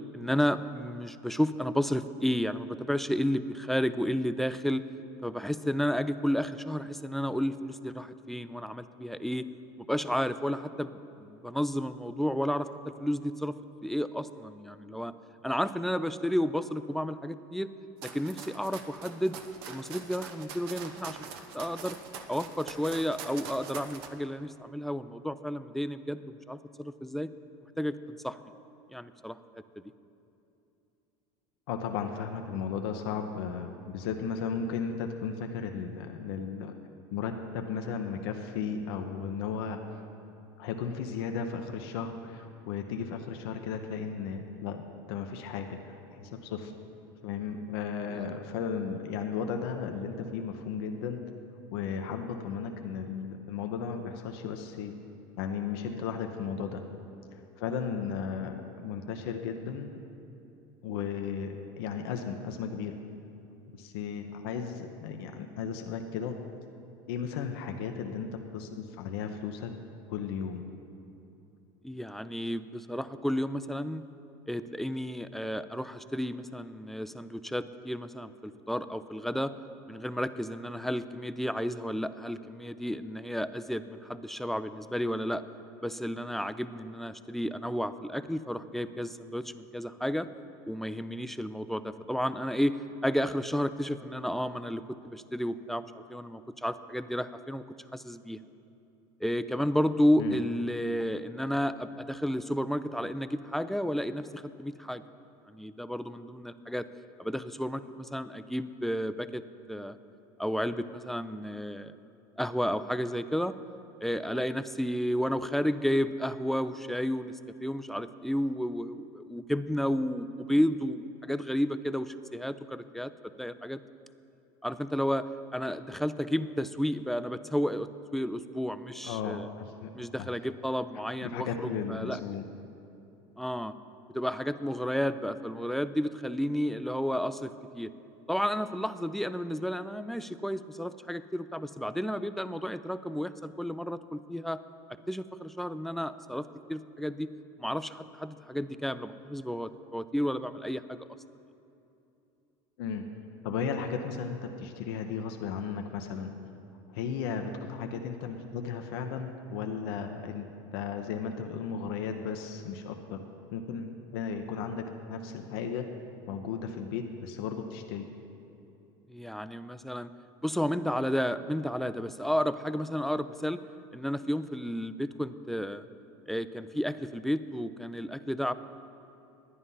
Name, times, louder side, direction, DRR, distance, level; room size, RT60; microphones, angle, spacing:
voice 1, 0.1-4.8 5.2-9.5 9.9-10.9 11.2-12.7 13.0-13.5 13.8-15.1 15.4-17.7 18.0-19.3 19.7-21.3 21.5-22.0 22.3-27.3 27.8-28.4 28.9-29.4 48.3-48.4 71.8-74.0 74.5-79.5 79.9-85.4 85.8-90.3 90.6-97.6 97.9-98.4 99.2-105.0 105.5-106.9 107.2-109.4 109.7-110.0 110.4-111.9 112.4-113.5 114.0-117.3 117.6-123.1 123.4-123.8 124.6-129.5 129.9-132.2 133.4-133.7 134.1-137.9 138.3-144.6 145.1-147.3 147.6-151.0 169.1-170.1 170.4-173.6 173.9-175.9 176.3-178.5, equal, ahead, 11 dB, 0.4 m, -32 dB
sound 1, 18.0-24.1, right 6 dB, 80° right, 0.9 m, -43 dB
voice 2, 31.7-36.7 37.1-39.8 40.6-46.8 47.2-51.2 51.7-55.0 55.4-56.8 57.3-60.0 60.8-62.9 63.8-66.3 67.1-69.7 70.1-70.7 100.2-100.4 129.0-129.9 130.2-130.3 131.2-132.4 152.8-153.1 153.4-156.3 156.9-160.5 160.7-163.2 163.5-165.9 166.3-168.1, left 6 dB, 80° left, 4 dB, 0.8 m, -35 dB
11.0 x 9.8 x 5.5 m, 2.8 s
supercardioid pair, 100°, 13 cm